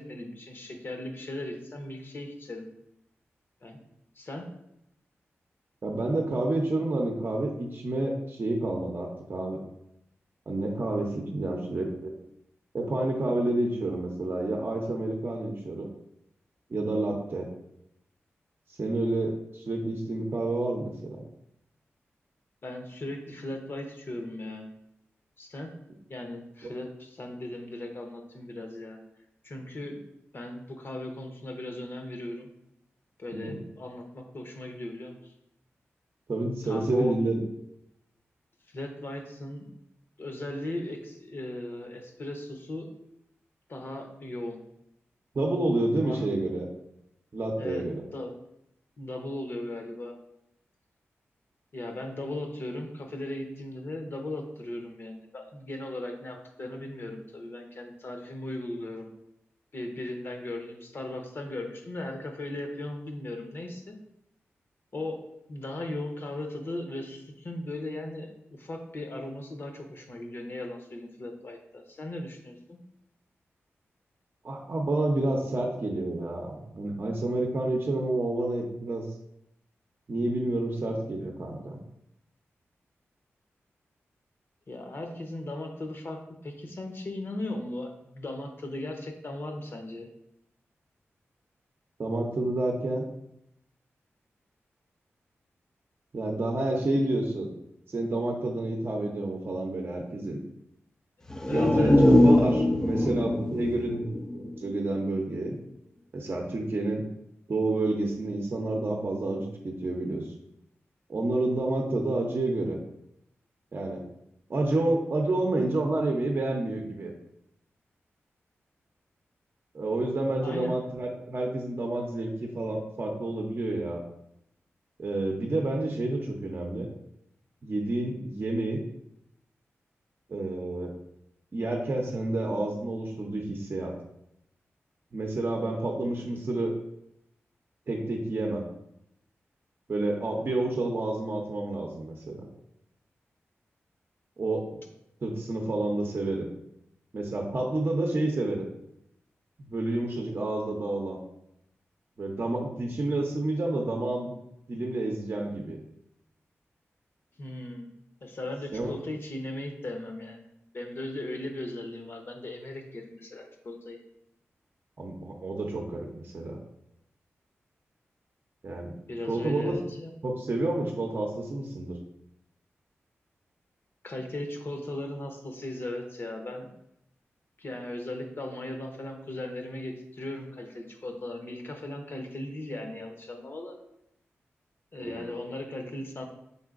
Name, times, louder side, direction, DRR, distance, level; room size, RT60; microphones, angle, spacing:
voice 1, 0.0-2.7 3.6-3.8 4.2-4.4 22.6-24.7 25.4-25.7 26.1-29.0 29.4-30.0 30.3-32.5 33.2-35.3 36.6-37.1 38.7-39.7 40.2-42.9 43.7-44.6 46.0-46.3 47.6-47.8 48.1-48.3 49.0-50.2 51.7-59.1 59.7-64.0 64.9-65.2 65.5-72.8 84.7-90.1 97.0-97.1 101.2-102.0 120.4-120.8 157.4-157.9 158.2-160.4 160.7-164.0 169.1-170.1 174.0-176.7 177.6-183.7 184.9-186.2, left 1 dB, 50° left, 3 dB, 0.9 m, -37 dB
voice 2, 5.8-9.6 10.5-12.1 12.7-15.9 16.7-17.5 18.8-21.2 26.6-26.7 33.3-33.5 36.3-37.4 45.3-46.7 47.3-48.0 74.4-79.1 80.1-81.8 92.0-93.0 96.1-97.5 97.9-100.4 101.5-105.6 106.1-107.0 107.5-110.3 111.1-112.8 113.7-114.0 114.5-117.1 119.7-124.0 125.0-126.9 127.6-128.8 130.3-130.9 131.5-133.9 135.1-136.7 137.9-138.6 139.9-142.5 144.4-144.7 145.2-146.5 147.1-148.7 149.6-151.2 152.2-154.3 154.7-155.8 158.7-158.9 165.0-166.6 168.6-168.9 169.3-169.8 170.2-172.0 185.0-185.3, right 2 dB, 50° right, 1 dB, 0.7 m, -29 dB
sound 1, 101.3-105.0 105.3-105.4, left 1 dB, 15° left, 0.5 m, -22 dB
5.5 x 3.7 x 2.5 m, 0.79 s
cardioid pair, 65°, 5 cm